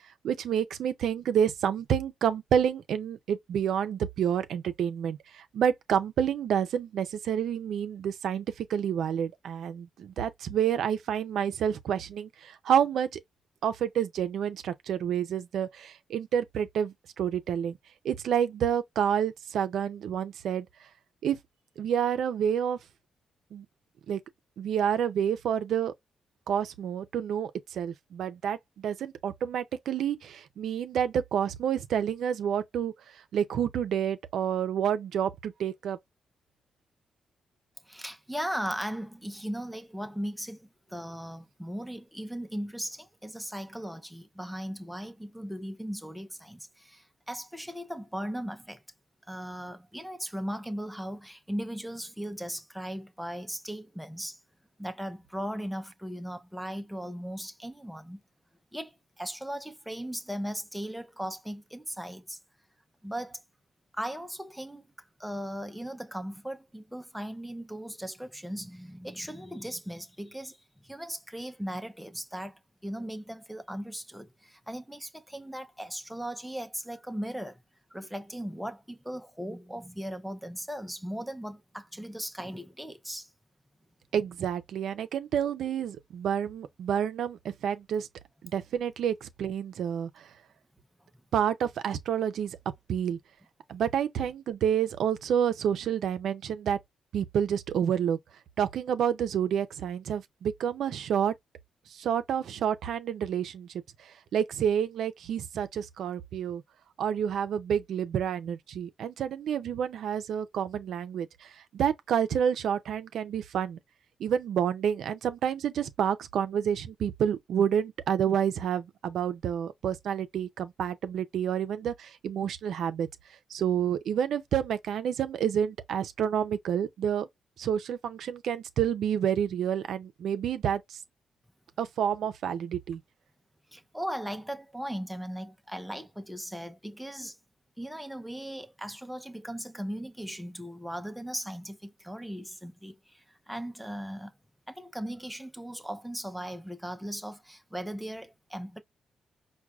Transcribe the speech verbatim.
which makes me think there's something compelling in it beyond the pure entertainment. But compelling doesn't necessarily mean this scientifically valid, and that's where I find myself questioning how much of it is genuine structure versus the interpretive storytelling. It's like the Carl Sagan once said, if we are a way of like we are a way for the cosmo to know itself, but that doesn't automatically mean that the cosmo is telling us what to, like, who to date or what job to take up. Yeah, and you know, like what makes it the more e- even interesting is the psychology behind why people believe in zodiac signs, especially the Burnham effect. Uh, you know, it's remarkable how individuals feel described by statements that are broad enough to, you know, apply to almost anyone. Yet, astrology frames them as tailored cosmic insights. But I also think, uh, you know, the comfort people find in those descriptions, it shouldn't be dismissed because humans crave narratives that, you know, make them feel understood. And it makes me think that astrology acts like a mirror, reflecting what people hope or fear about themselves more than what actually the sky dictates. Exactly, and I can tell these Burm- Burnham effect just definitely explains uh, part of astrology's appeal. But I think there's also a social dimension that people just overlook. Talking about the zodiac signs have become a short sort of shorthand in relationships, like saying like he's such a Scorpio or you have a big Libra energy, and suddenly everyone has a common language. That cultural shorthand can be fun, even bonding, and sometimes it just sparks conversation people wouldn't otherwise have about the personality compatibility or even the emotional habits. So even if the mechanism isn't astronomical, the social function can still be very real, and maybe that's a form of validity. Oh, I like that point. I mean, like, I like what you said because, you know, in a way, astrology becomes a communication tool rather than a scientific theory, simply. And uh, I think communication tools often survive regardless of whether they are empathetic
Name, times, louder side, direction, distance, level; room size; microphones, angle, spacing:
voice 1, 0.2-13.2 13.6-17.8 18.0-20.7 21.2-21.4 21.8-22.8 23.5-23.7 24.1-24.2 24.6-25.9 26.5-32.9 33.3-36.0 84.1-88.1 88.5-90.3 91.3-92.6 92.9-93.2 93.7-96.8 97.1-98.2 98.6-101.3 101.9-103.7 104.0-106.6 107.0-113.8 114.2-123.1 123.5-127.3 127.6-131.0 131.8-133.0, right 9 dB, 80° right, 0.4 m, -29 dB
voice 2, 37.9-48.8 49.3-54.4 54.8-58.2 58.7-62.4 63.0-63.4 63.9-64.8 65.2-70.6 70.8-77.6 77.9-83.3 133.7-137.4 137.8-144.3 144.7-148.8, equal, ahead, 0.5 m, -38 dB
4.6 x 2.2 x 2.3 m
cardioid pair, 100°, 0 cm